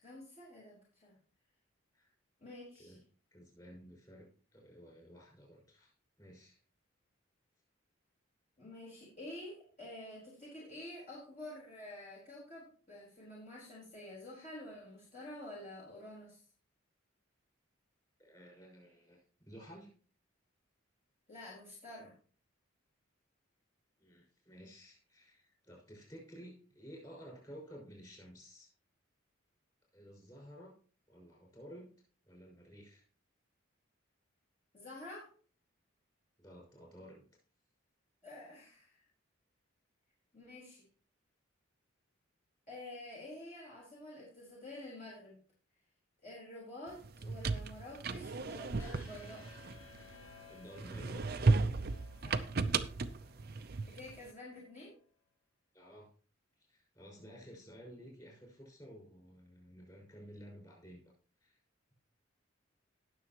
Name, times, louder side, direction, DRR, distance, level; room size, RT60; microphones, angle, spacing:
voice 1, 0.0-1.2 2.4-3.0 8.6-16.4 21.3-22.1 34.7-35.3 38.2-39.0 40.3-40.8 42.7-45.4 46.2-49.4 52.2-52.6 53.8-55.0 57.2-57.3, left 1 dB, 35° left, -6 dB, 4.0 m, -49 dB
voice 2, 3.3-5.9 6.2-6.6 18.2-19.9 24.0-28.7 29.9-30.7 31.1-31.9 32.3-33.0 36.4-37.2 50.4-51.2 55.7-56.1 56.6-61.0 61.4-61.6, equal, 20° left, -2 dB, 5.9 m, -53 dB
Seat belt unbuckle & buckling, 47.0-50.3 50.8-54.2, right 3 dB, 50° right, 0.6 m, -34 dB
sound 1, 48.8-54.9, left 5 dB, 75° left, 1.9 m, -59 dB
19.0 x 7.1 x 3.0 m, 0.42 s
head